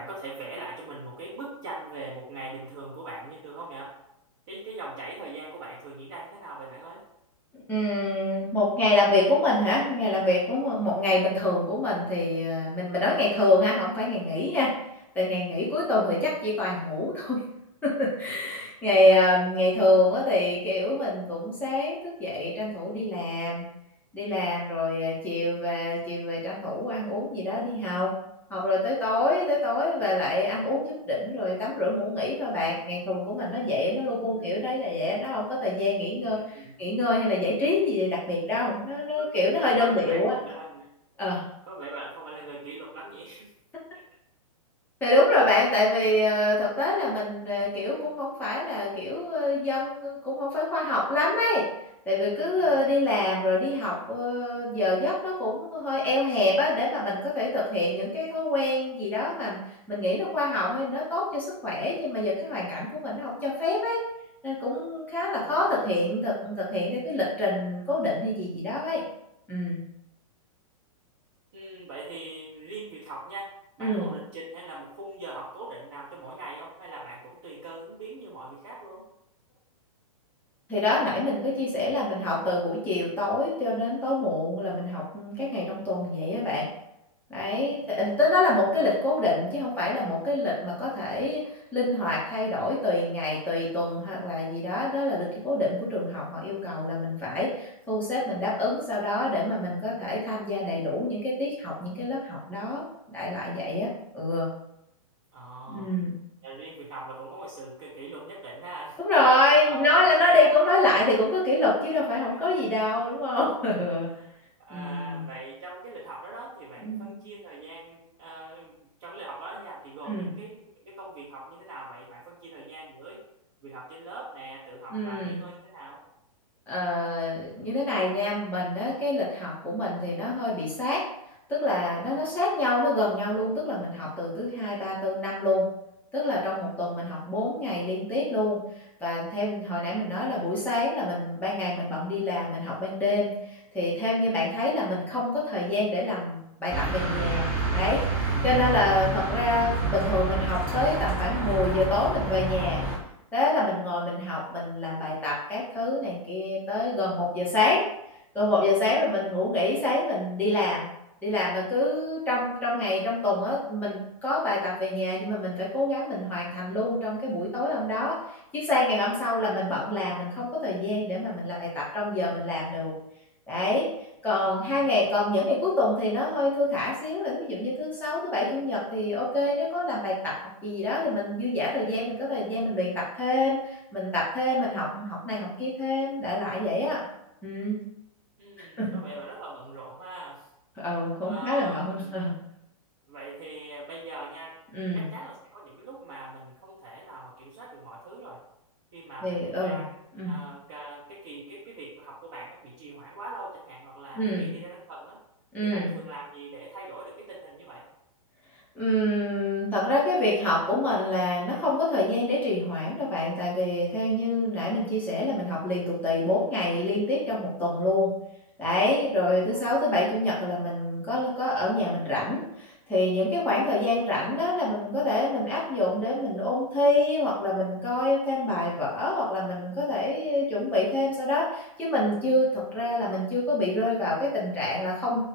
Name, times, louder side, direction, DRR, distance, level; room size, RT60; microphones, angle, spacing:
voice 1, 0.0-3.9 4.5-7.0 15.8-15.9 34.3-35.2 36.3-36.7 39.1-39.3 39.8-40.8 41.7-43.5 43.9-44.0 46.0-46.1 52.5-52.8 65.2-65.7 71.5-73.5 73.8-79.0 87.4-87.9 98.2-98.5 105.3-105.9 106.4-109.0 109.6-110.7 112.3-112.4 114.1-114.2 114.6-118.7 119.0-123.2 123.6-126.0 140.2-140.6 174.5-174.9 188.4-190.5 191.2-192.2 193.1-194.5 194.9-198.4 198.9-200.0 200.3-205.2 205.6-207.8 219.5-219.7, right 2 dB, 40° right, -7 dB, 1.0 m, -41 dB
voice 2, 7.7-17.4 17.8-23.6 24.1-28.1 28.5-40.4 41.2-41.4 45.0-51.6 52.0-64.0 64.4-69.0 69.5-69.8 73.8-74.1 80.7-86.7 87.3-103.9 104.1-104.5 105.7-106.1 109.0-114.1 114.7-115.3 116.8-117.1 120.1-120.3 124.9-125.4 126.7-131.0 131.5-135.7 136.1-138.6 139.0-152.8 153.3-157.9 158.3-160.9 161.2-172.9 173.5-173.9 174.2-180.3 180.6-187.0 187.4-187.8 188.6-188.9 190.8-192.3 194.7-195.1 199.2-199.8 200.2-200.4 204.1-204.5 205.5-205.9 208.7-218.1 218.6-235.2, left 2 dB, 10° left, -7 dB, 1.2 m, -26 dB
lloyd center again, 146.7-153.0, right 3 dB, 5° right, 1.5 m, -28 dB
3.0 x 2.8 x 4.3 m, 0.81 s
figure-of-eight pair, 110°, 19 cm